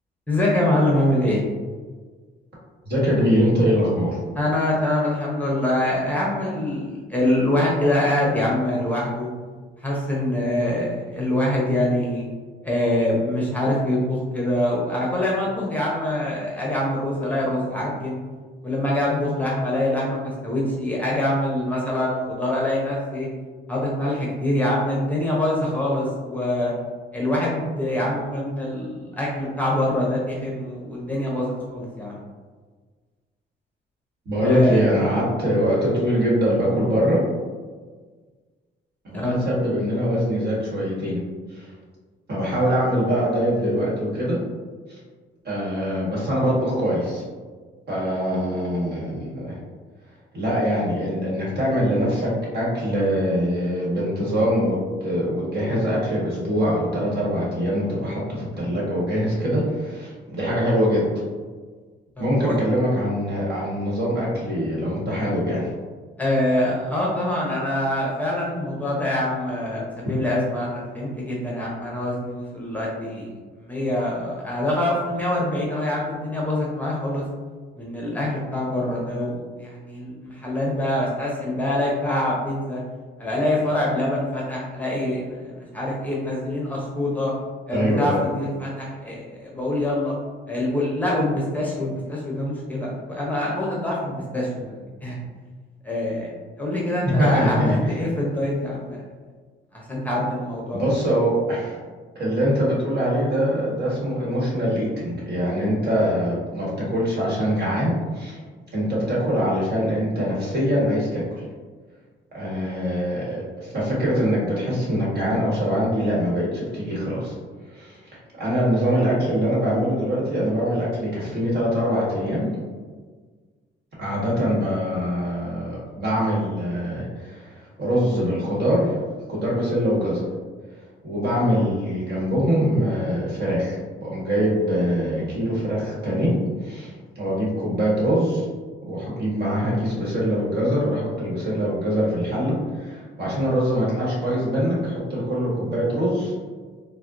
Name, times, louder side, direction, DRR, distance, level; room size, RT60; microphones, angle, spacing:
voice 1, 0.3-1.5 4.4-9.3 9.8-12.2 12.6-18.2 18.6-23.3 23.7-26.7 27.1-32.2 34.4-34.8 39.1-39.4 62.2-62.6 66.2-73.3 73.6-77.2 77.8-82.8 83.2-87.3 87.7-90.1 90.5-95.2 95.8-96.3 96.6-99.0 99.7-100.8, left 1 dB, 10° left, -4 dB, 0.7 m, -24 dB
voice 2, 2.8-4.2 34.2-37.2 39.0-41.2 41.5-41.7 42.3-44.4 44.9-45.0 45.4-47.2 47.9-49.5 50.3-61.1 62.2-65.7 87.7-88.2 97.0-98.0 100.7-101.8 102.1-108.4 108.7-111.4 112.3-117.3 117.7-122.5 124.0-129.0 129.3-130.2 131.0-136.3 136.6-138.5 138.8-146.3, equal, 55° right, -5 dB, 1.4 m, -23 dB
4.1 x 2.2 x 2.5 m, 1.4 s
cardioid pair, 90°, 20 cm